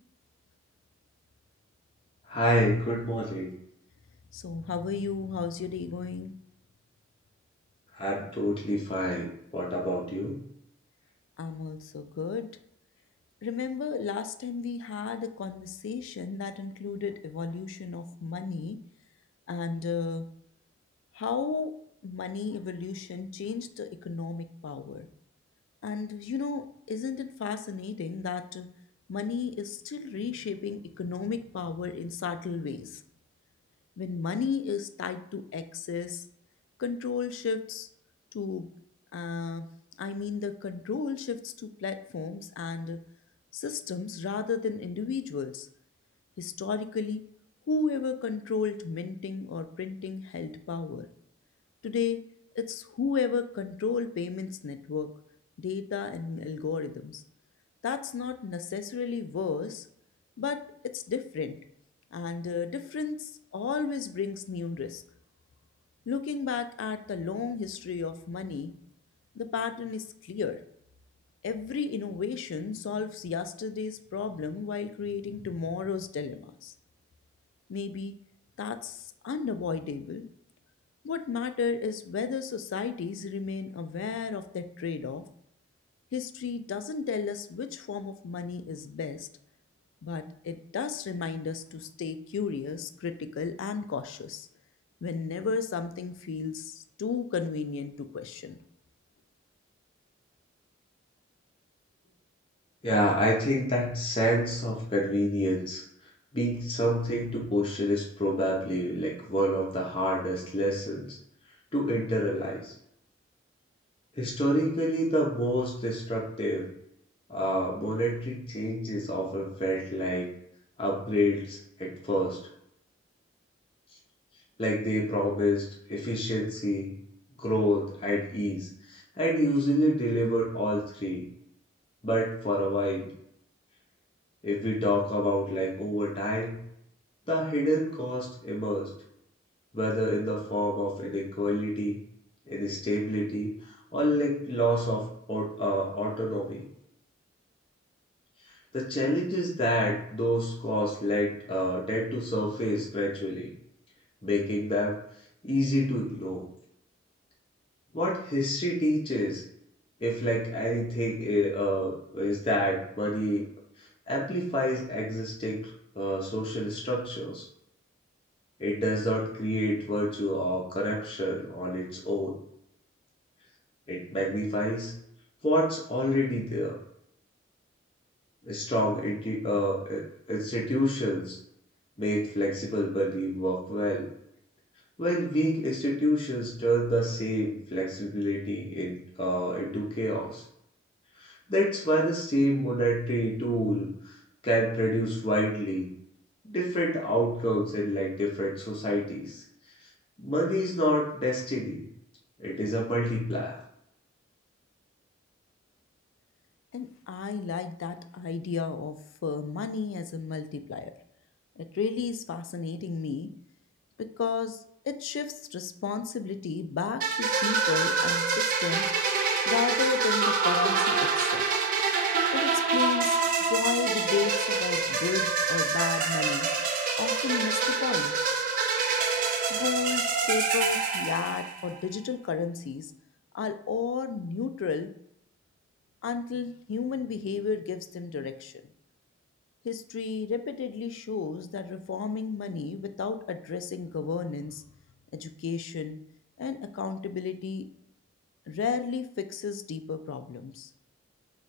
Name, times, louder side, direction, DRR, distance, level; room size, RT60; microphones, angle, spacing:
voice 1, 2.3-3.5 7.9-9.3 9.5-10.4 102.8-105.8 106.3-111.2 111.7-112.7 114.1-116.7 117.3-120.3 120.8-122.4 124.6-126.9 127.4-131.2 132.0-133.1 134.4-136.6 137.3-138.9 139.7-142.0 142.5-143.5 143.9-146.6 148.7-153.5 154.2-155.0 155.4-156.5 157.9-159.4 160.0-163.5 164.1-165.6 166.0-167.5 168.6-172.4 173.9-174.9 175.4-176.8 178.4-180.0 180.3-181.4 182.0-184.0 185.0-190.4 191.2-194.1 194.4-195.9 196.5-199.4 200.2-201.8 202.4-203.6, equal, 25° left, -3 dB, 0.6 m, -28 dB
voice 2, 4.3-6.3 11.4-12.5 13.4-18.8 19.5-20.2 21.2-21.7 22.0-25.1 25.8-28.7 29.1-33.0 34.0-36.2 36.8-37.9 38.3-38.7 39.1-39.7 40.0-43.0 43.5-45.7 46.4-47.2 47.7-51.1 51.8-52.2 52.6-55.1 55.6-57.2 57.8-59.9 60.4-60.6 60.9-61.6 62.1-65.0 66.1-68.7 69.4-70.6 71.4-76.7 77.7-78.1 78.6-80.3 81.0-85.2 86.1-89.3 90.0-94.5 95.0-98.6 206.7-210.9 211.6-213.3 214.0-214.6 214.8-218.9 219.5-221.4 222.3-223.2 223.5-226.5 227.0-228.1 229.5-232.9 233.3-234.9 236.0-238.5 239.6-244.6 245.1-246.0 246.4-247.6 248.5-250.7, left 5 dB, 75° left, 10 dB, 0.3 m, -33 dB
sound 1, 217.0-231.8, right 4 dB, 40° right, 0.5 m, -26 dB
3.1 x 2.4 x 4.2 m, 0.73 s
head